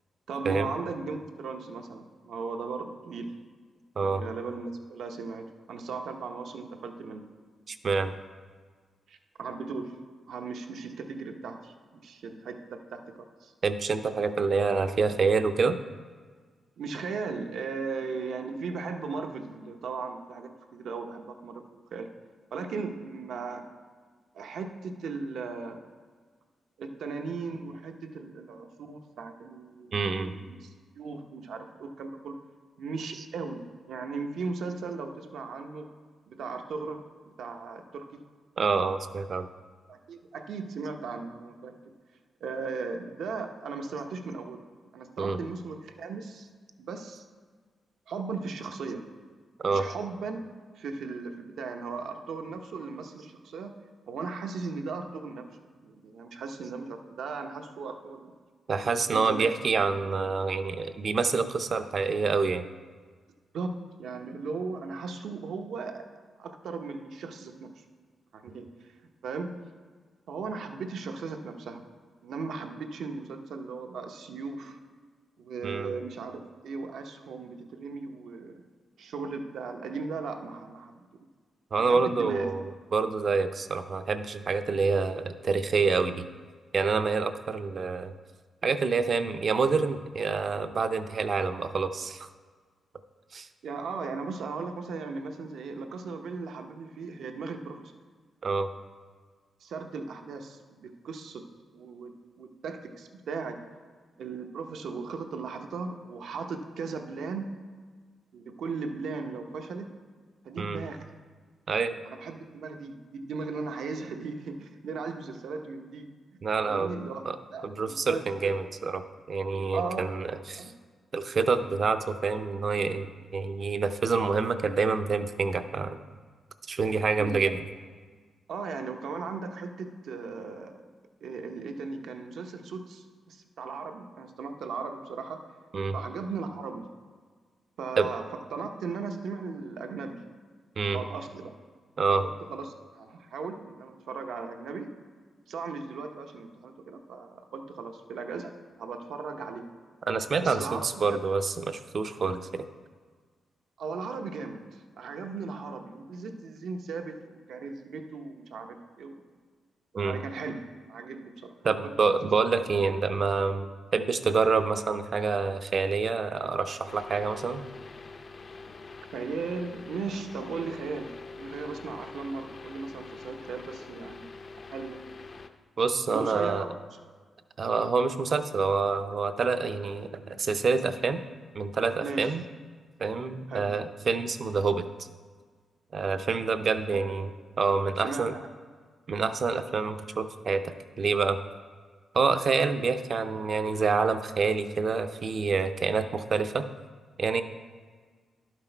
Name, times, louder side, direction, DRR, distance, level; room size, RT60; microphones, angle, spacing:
voice 1, 0.3-3.3 4.0-7.3 9.1-9.9 10.3-11.7 12.0-13.5 16.8-22.1 22.5-23.6 24.3-25.8 26.8-32.4 32.8-33.6 33.9-35.9 36.3-37.0 37.4-38.2 39.9-41.7 42.4-44.6 44.9-46.5 46.8-47.2 48.1-49.0 49.7-50.4 50.8-53.7 54.1-55.5 55.8-58.3 59.0-59.5 63.5-66.1 66.4-67.8 68.3-69.0 69.2-69.6 70.3-71.8 72.2-74.8 75.4-78.6 79.0-81.1 81.8-82.5 93.6-97.9 99.6-101.4 101.7-103.6 104.2-107.5 108.3-109.9 110.4-111.1 112.0-116.1 116.6-117.2 117.5-118.5 119.7-120.1 120.3-120.7 127.2-127.5 128.5-130.9 131.2-135.4 135.9-136.9 137.8-138.2 138.5-140.3 140.9-141.5 142.1-144.9 145.5-149.7 150.4-151.2 153.8-159.1 160.0-160.6 160.9-162.2 162.5-162.7 169.1-174.3 174.7-175.0 176.0-176.8 182.0-182.4 183.5-183.7 186.8-187.0 188.0-188.4, right 4 dB, 80° right, 5 dB, 0.8 m, -37 dB
voice 2, 7.7-8.1 13.6-15.8 29.9-30.3 38.6-39.5 45.2-45.4 49.6-49.8 58.7-62.7 75.6-75.9 81.7-86.3 86.7-88.1 88.6-92.3 93.3-93.5 98.4-98.7 110.6-110.8 111.7-111.9 116.4-116.9 117.3-117.4 117.6-119.0 119.3-120.6 121.1-126.0 126.7-127.6 135.7-135.9 138.0-138.1 140.8-141.0 142.0-142.2 150.1-152.7 159.9-160.2 161.6-167.6 175.8-176.6 177.6-181.2 181.5-182.4 183.0-184.8 185.9-187.3 187.6-188.3 189.1-191.4 192.1-196.6 197.2-197.4, right 4 dB, 45° right, 9 dB, 0.5 m, -27 dB
sound 1, 166.9-175.5, left 3 dB, 40° left, 0.6 m, -45 dB
11.5 x 6.0 x 4.5 m, 1.5 s
cardioid pair, 125°, 0 cm